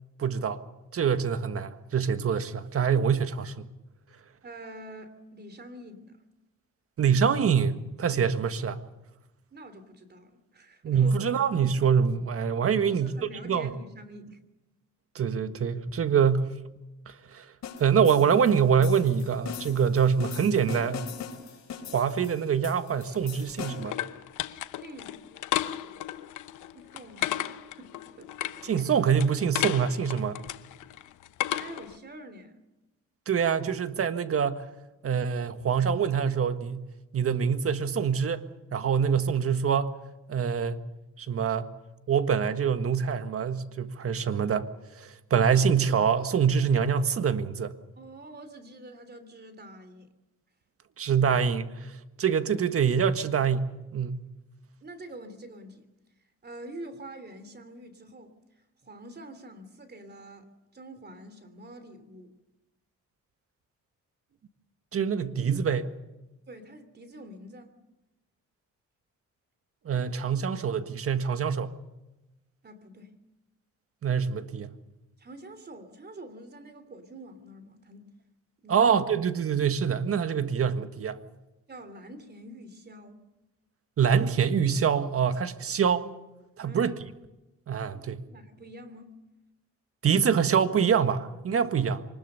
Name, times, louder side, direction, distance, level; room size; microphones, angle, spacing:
voice 1, 0.2-0.6 0.9-3.7 7.0-8.8 10.8-13.1 13.4-13.7 15.1-16.5 17.1-17.4 17.8-21.1 21.9-24.0 28.6-30.4 33.3-34.7 35.0-36.9 37.1-38.4 38.7-39.9 40.3-40.8 41.2-41.7 42.1-44.7 45.0-47.7 51.0-54.3 64.9-65.9 69.8-71.7 74.0-74.7 78.7-81.2 84.0-86.1 86.6-86.9 87.7-88.2 90.0-92.1, right 7 dB, 50° right, 1.6 m, -25 dB
voice 2, 4.4-6.1 9.5-11.2 12.7-14.4 24.8-25.2 26.7-28.5 31.5-32.6 48.0-50.1 54.8-55.9 56.4-58.3 58.8-60.5 60.7-62.3 66.5-67.7 72.6-73.1 75.2-78.1 78.6-78.9 81.7-83.2 86.6-87.0 87.9-89.2, right 1 dB, 35° right, 3.2 m, -46 dB
sound 1, 17.6-24.0, left 8 dB, 65° left, 4.6 m, -41 dB
sound 2, 23.0-32.0, left 13 dB, 80° left, 0.9 m, -34 dB
24.0 x 20.5 x 6.8 m
cardioid pair, 90°, 30 cm